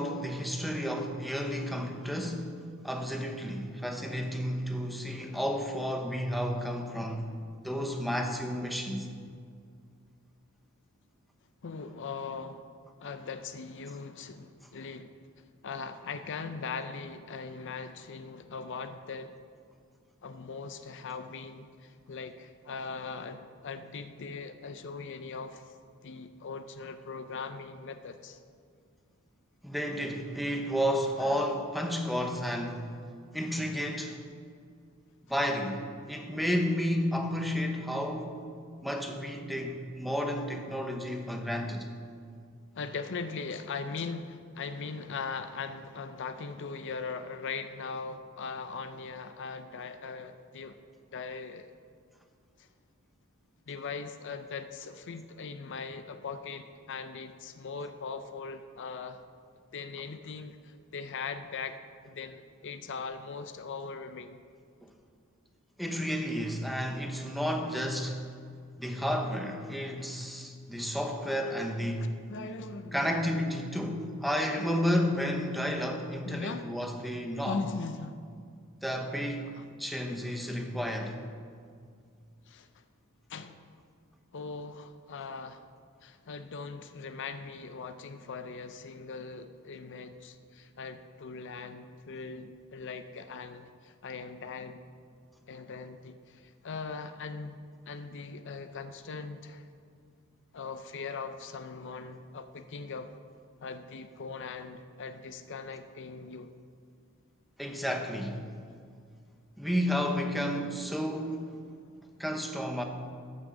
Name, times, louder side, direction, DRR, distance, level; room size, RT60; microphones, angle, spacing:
voice 1, 0.0-7.3 7.6-9.1 29.6-32.9 33.3-34.2 35.3-38.5 38.8-41.9 64.8-64.9 65.8-68.3 68.8-72.3 72.9-77.6 78.8-79.5 79.8-81.2 107.6-108.5 109.6-111.6 112.2-112.8, equal, ahead, 3 dB, 0.9 m, -32 dB
voice 2, 11.6-12.7 13.0-15.1 15.6-19.3 20.2-25.7 26.0-28.4 31.2-31.5 42.7-50.8 51.1-51.7 52.6-52.7 53.7-59.2 59.7-61.8 62.0-64.4 72.0-73.2 74.5-75.0 76.2-76.7 77.4-78.2 79.5-79.6 82.5-82.8 83.3-83.6 84.3-85.6 86.0-94.8 95.5-97.6 97.8-99.7 100.5-103.1 103.6-106.5, left 4 dB, 60° left, 9 dB, 0.5 m, -40 dB
12.0 x 6.2 x 7.1 m, 2.2 s
head